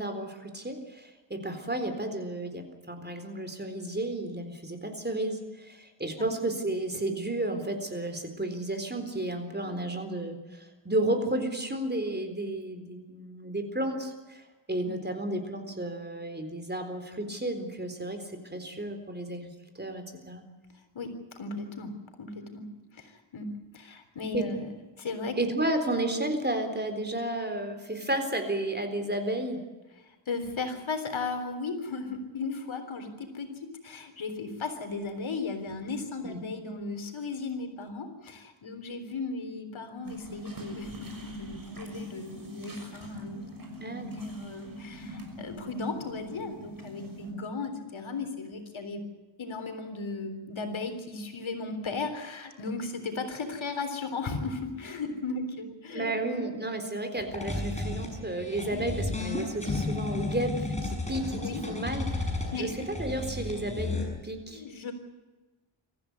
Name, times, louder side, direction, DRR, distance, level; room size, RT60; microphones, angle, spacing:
voice 1, 0.0-14.4 14.7-19.5 19.8-20.4 24.3-24.5 25.4-29.6 36.2-36.4 43.8-44.1 55.9-62.3 62.6-62.7 63.0-64.6, right 1 dB, 20° right, 7 dB, 4.0 m, -32 dB
voice 2, 20.9-21.9 22.2-24.7 25.0-25.3 30.0-43.5 43.9-49.0 49.4-56.5 58.7-59.0 61.4-61.6 62.5-62.7 64.5-64.9, left 3 dB, 75° left, 7 dB, 3.8 m, -36 dB
sound 1, 40.0-47.3, equal, 45° right, 6.2 m, -43 dB
sound 2, 57.2-64.0, left 2 dB, 15° left, 6.8 m, -33 dB
24.0 x 15.0 x 9.7 m, 1.2 s
wide cardioid pair, 95°, 48 cm